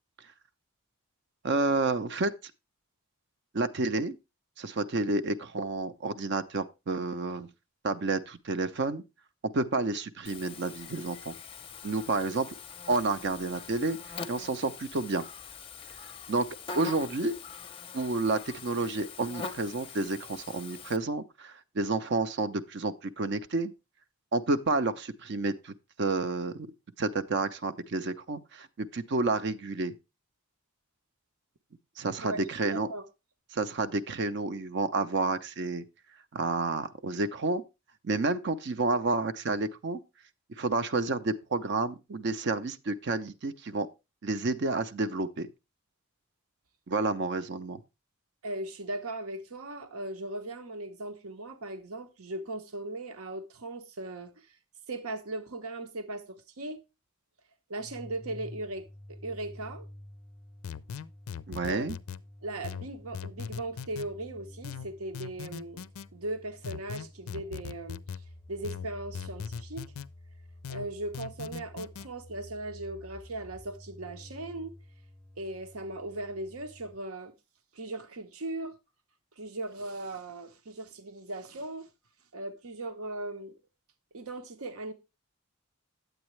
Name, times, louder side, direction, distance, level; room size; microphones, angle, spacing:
voice 1, 1.4-2.3 3.5-4.2 4.6-7.5 7.8-9.0 9.5-11.3 11.8-12.5 12.9-14.0 14.3-15.2 16.3-16.5 16.7-17.3 17.9-23.7 24.3-25.7 26.0-26.7 27.0-29.9 32.0-32.9 33.5-35.8 36.3-37.6 38.0-40.0 40.6-43.9 44.2-45.5 46.9-47.8 61.5-62.0, right 3 dB, 50° right, 0.6 m, -30 dB
Buzz, 10.2-21.0, left 5 dB, 25° left, 0.6 m, -43 dB
voice 2, 32.2-33.0 48.4-54.5 54.9-56.8 57.7-59.9 61.6-61.9 62.4-65.8 66.1-68.0 68.5-69.8 70.7-74.7 75.4-77.3 77.7-78.7 79.4-81.9 82.3-83.5 84.1-84.9, right 2 dB, 75° right, 1.0 m, -38 dB
sound 1, 57.8-77.0, left 1 dB, 5° left, 0.8 m, -50 dB
sound 2, 60.6-62.2 62.6-64.1 64.6-66.1 66.6-68.2 68.6-70.1 70.6-72.1, left 7 dB, 70° left, 0.4 m, -40 dB
9.7 x 8.0 x 3.1 m
head